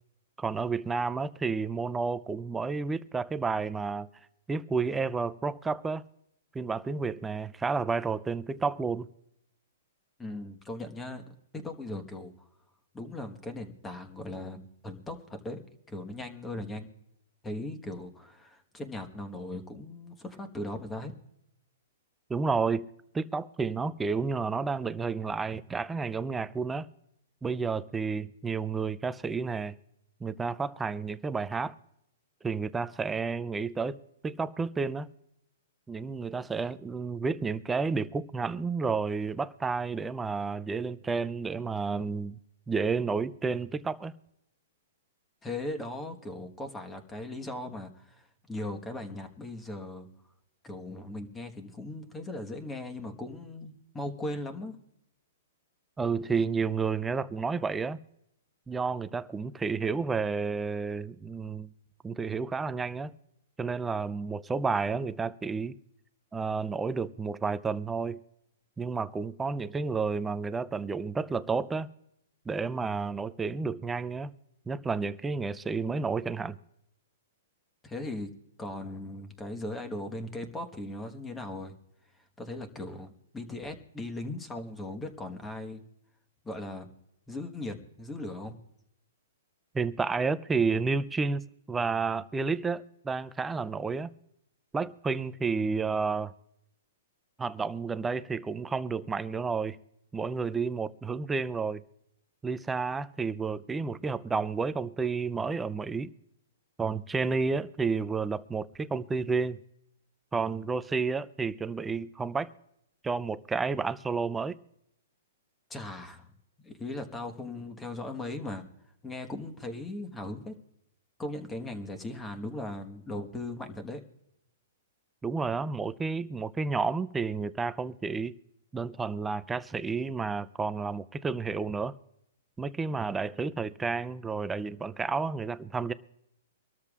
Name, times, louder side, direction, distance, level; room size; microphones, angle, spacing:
voice 1, 0.4-4.1 4.5-6.0 6.5-9.1 22.3-22.9 23.1-26.9 27.4-29.8 30.2-31.7 32.4-34.0 34.2-35.1 35.9-42.4 42.7-44.1 56.0-58.0 58.7-61.7 62.0-63.1 63.6-65.8 66.3-68.2 68.8-71.9 72.5-74.3 74.7-76.6 89.7-94.1 94.7-96.3 97.4-99.8 100.1-101.8 102.4-106.1 106.8-109.6 110.3-112.5 113.0-114.5 125.2-128.3 128.7-131.9 132.6-135.9, right 4 dB, 10° right, 0.5 m, -31 dB
voice 2, 10.2-11.2 11.5-12.5 12.9-15.6 15.9-16.9 17.4-21.1 45.4-50.1 50.6-54.8 77.8-78.3 78.6-81.8 82.4-85.8 86.4-86.9 87.3-88.6 115.7-116.3 116.6-118.6 119.0-120.5 121.2-124.0, left 2 dB, 10° left, 1.3 m, -38 dB
24.5 x 13.0 x 2.4 m
hypercardioid pair, 145°, 0 cm